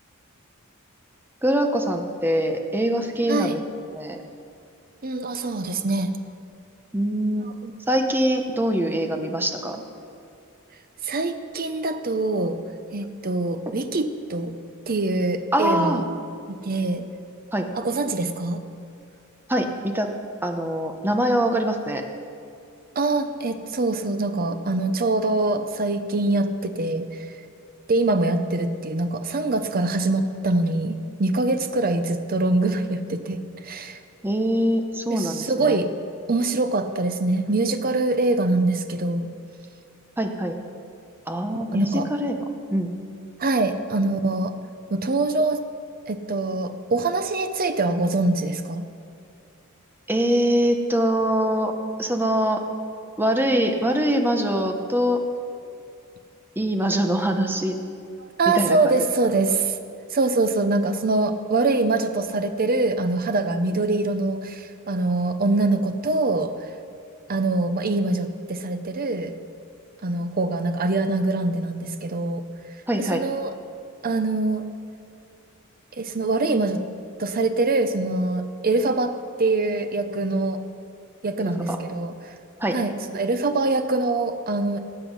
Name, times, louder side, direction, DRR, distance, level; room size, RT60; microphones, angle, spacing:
voice 1, 1.4-3.6 3.9-4.2 6.9-7.5 7.9-9.8 15.5-16.1 17.5-17.7 19.5-20.1 20.4-22.0 34.2-35.8 40.2-40.6 41.3-42.9 50.1-51.7 52.0-52.6 53.2-55.2 56.6-57.8 58.5-59.1 72.9-73.2 81.4-81.8 82.6-82.8, equal, 10° right, 4 dB, 0.9 m, -23 dB
voice 2, 5.0-6.1 7.6-7.7 11.0-12.6 12.9-14.5 14.9-16.0 16.5-17.1 17.7-18.6 23.0-27.1 27.9-34.0 35.1-35.9 36.3-39.3 41.7-42.1 43.4-44.5 44.9-45.6 46.1-48.8 58.2-59.7 60.1-66.5 67.3-69.4 70.0-72.4 73.0-73.5 74.0-74.6 76.0-76.8 77.2-79.1 79.4-80.6 81.2-82.1 82.7-84.8, right 2 dB, 45° right, 9 dB, 0.7 m, -24 dB
18.5 x 7.7 x 5.4 m, 2.5 s
head